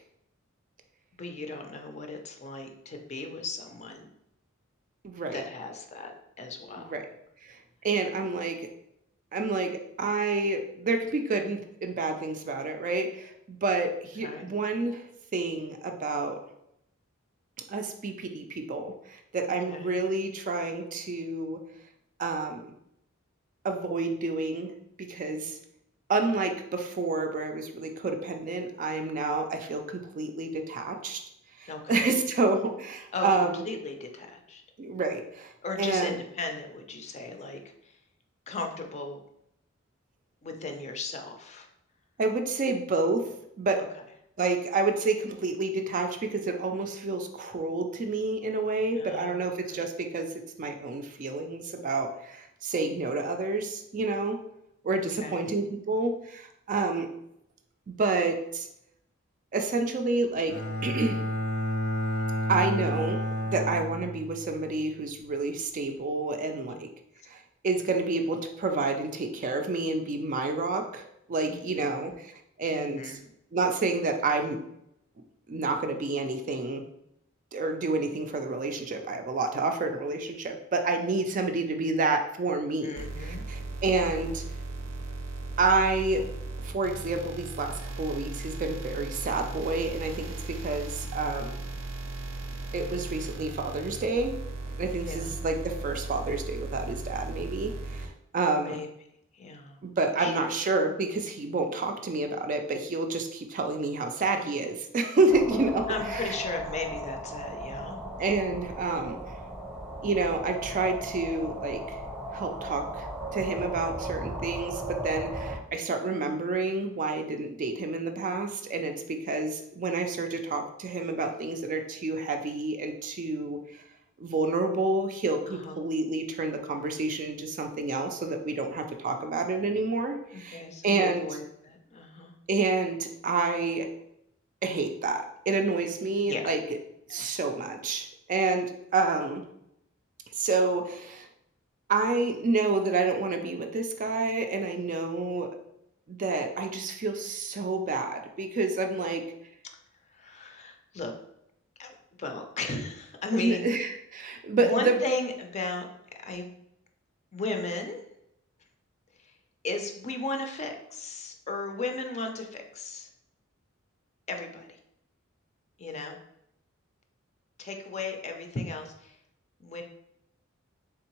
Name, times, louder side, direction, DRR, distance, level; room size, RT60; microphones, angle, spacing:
voice 1, 1.2-4.1 5.3-6.9 14.2-14.5 19.5-20.0 31.7-32.2 33.1-34.6 35.6-38.0 38.5-39.2 40.4-41.7 49.0-49.8 55.0-55.4 66.7-66.8 71.4-72.1 72.6-73.2 82.8-83.4 95.0-95.4 98.4-98.9 99.3-99.8 100.1-100.5 105.9-108.0 125.5-125.8 130.3-132.3 136.2-136.5 137.1-137.3 150.1-151.1 151.8-153.7 154.6-155.9 156.2-156.5 157.3-158.0 159.2-159.3 159.6-163.1 164.3-164.7 165.8-166.2 167.6-169.2 169.6-169.8, left 3 dB, 35° left, 5 dB, 0.5 m, -36 dB
voice 2, 5.0-5.4 6.8-7.0 7.4-7.6 7.8-8.7 9.3-15.1 15.3-16.4 17.7-21.6 22.2-22.6 23.6-24.7 25.0-25.6 26.1-31.2 31.6-33.6 34.8-35.5 35.8-36.2 42.2-43.2 43.6-43.8 44.4-50.3 50.6-54.4 54.8-57.1 57.9-58.7 59.5-60.6 60.8-61.2 62.5-66.9 67.3-72.3 72.6-73.2 73.5-74.6 75.5-76.8 77.5-84.4 85.6-86.3 86.6-91.5 92.7-94.4 94.8-98.8 99.8-106.2 108.2-109.3 110.0-112.0 112.3-123.8 124.2-131.2 132.5-133.9 134.6-136.6 137.1-139.4 140.3-141.3 141.9-145.5 146.1-149.2 153.3-155.0, right 3 dB, 40° right, 6 dB, 0.4 m, -29 dB
Bowed string instrument, 60.5-64.6, left 1 dB, 85° left, 0.9 m, -30 dB
sound 1, 83.0-98.1, right 2 dB, 85° right, 0.6 m, -37 dB
sound 2, 105.3-115.6, right 1 dB, 5° right, 0.7 m, -36 dB
3.6 x 3.4 x 3.0 m, 0.76 s
head